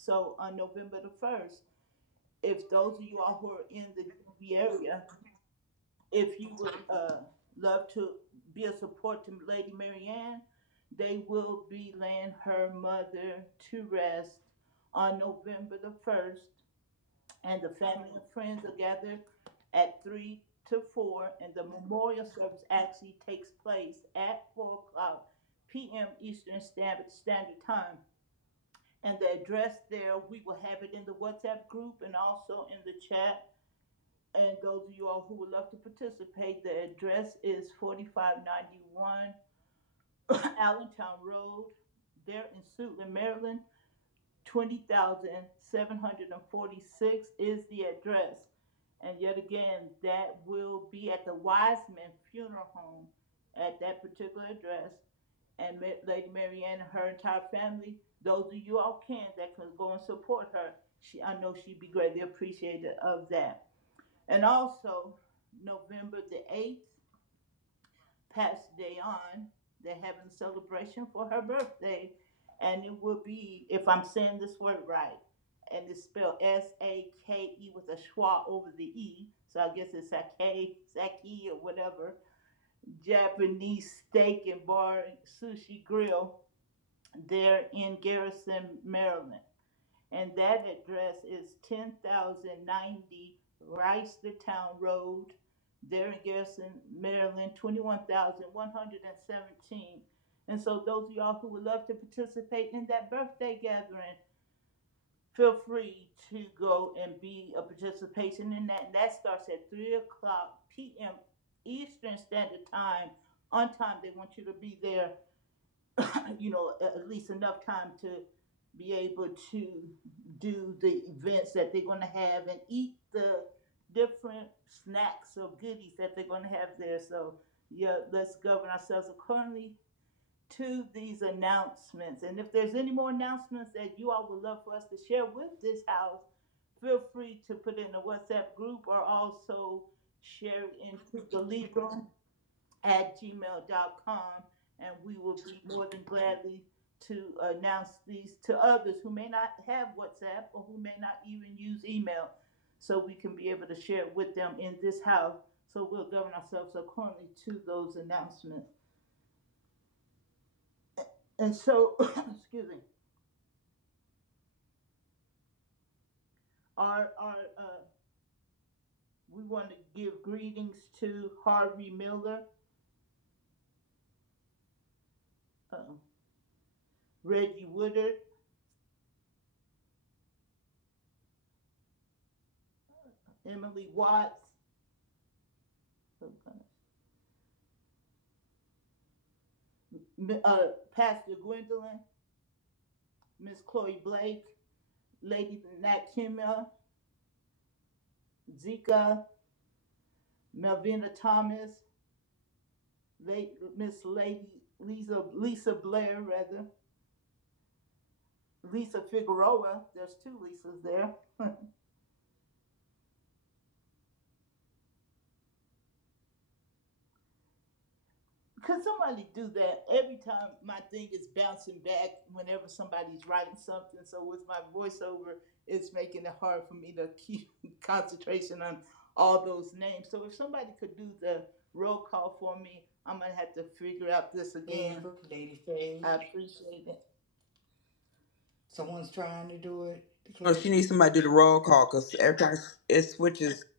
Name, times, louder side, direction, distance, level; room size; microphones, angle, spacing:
voice 1, 0.1-1.5 2.4-4.1 4.4-5.2 6.1-7.3 7.6-8.1 8.6-10.4 10.9-14.3 14.9-16.4 17.4-19.2 19.7-20.4 20.7-23.4 23.6-25.2 25.7-27.0 27.3-28.0 29.0-33.4 34.3-35.6 36.0-39.3 40.3-41.7 42.3-43.6 44.5-45.5 45.7-48.3 49.0-53.1 53.6-54.9 55.6-57.9 58.2-60.7 61.0-63.5 64.3-65.1 65.5-66.8 68.3-69.5 69.8-72.1 72.6-75.2 75.7-79.3 79.5-80.7 80.9-82.1 82.9-85.2 85.4-86.3 87.1-89.4 90.1-91.4 91.7-93.3 93.6-95.2 95.8-100.0 100.5-104.1 105.4-106.1 106.3-110.5 110.8-111.2 111.7-113.1 113.5-115.1 116.0-118.2 118.7-119.9 120.2-123.4 123.9-124.5 124.9-127.3 127.7-129.7 130.6-134.8 135.1-136.2 136.8-139.8 140.2-142.0 142.8-144.4 144.8-146.6 147.1-152.3 152.8-155.3 155.7-158.6 161.0-161.1 161.4-162.8 166.8-167.8 169.3-170.8 171.0-172.4 175.7-176.0 177.2-178.1 183.4-184.3 186.2-186.3 189.9-192.0 193.4-194.4 195.2-196.6 198.5-199.2 200.5-201.7 203.2-206.7 208.6-211.1 211.4-211.7 218.6-225.3 225.7-227.4 227.8-228.8 229.2-231.4 231.7-232.8 233.1-235.0 236.0-237.0, right 3 dB, 55° right, 0.7 m, -33 dB
voice 2, 234.7-236.1 238.7-240.0 240.2-240.6, equal, 20° right, 1.1 m, -40 dB
voice 3, 240.4-243.6, left 5 dB, 45° left, 0.4 m, -23 dB
6.6 x 3.2 x 5.3 m
head